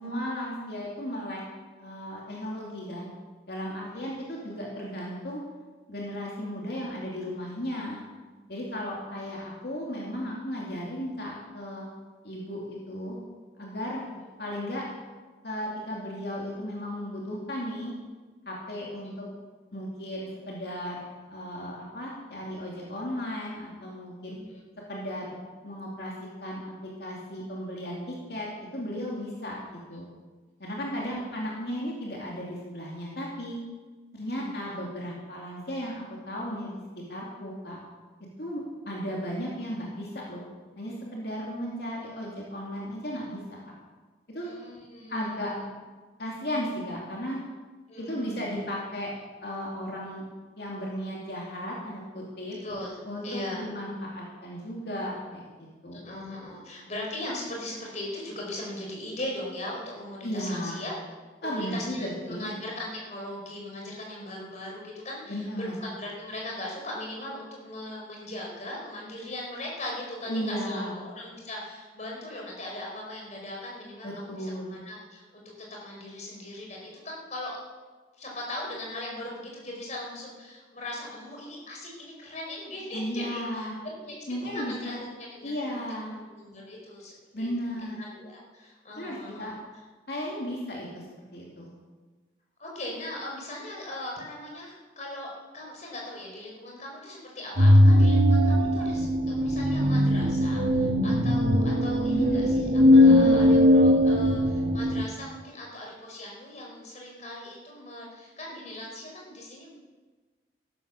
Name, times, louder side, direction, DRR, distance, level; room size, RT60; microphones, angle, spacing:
voice 1, 0.0-1.4 1.8-3.1 3.5-5.4 5.9-8.0 8.5-11.9 12.2-13.2 13.6-14.0 14.4-14.9 15.4-17.9 18.5-19.3 19.7-24.3 24.9-25.4 25.6-30.1 30.6-33.6 34.1-36.8 37.1-37.8 38.4-40.4 40.8-43.7 44.3-44.5 45.1-45.5 46.2-47.4 48.0-49.1 49.4-50.2 50.6-52.6 53.0-56.1 60.2-60.8 61.4-62.5 65.3-65.7 70.3-71.0 74.0-74.7 82.9-83.7 84.3-85.0 85.4-86.2 87.3-88.0 89.0-89.5 90.1-91.7 102.1-102.5, equal, 60° left, -3 dB, 2.7 m, -35 dB
voice 2, 24.3-24.6 31.0-31.2 34.3-34.8 44.4-45.7 47.9-48.6 52.6-53.0 53.2-53.7 55.9-61.0 61.4-77.6 78.2-83.7 84.0-85.8 86.2-87.5 87.8-89.5 92.6-109.8, left 1 dB, 40° left, -2 dB, 4.8 m, -39 dB
sound 1, 97.6-105.0, left 1 dB, 60° right, 1.5 m, -20 dB
14.0 x 12.0 x 6.7 m, 1.3 s
head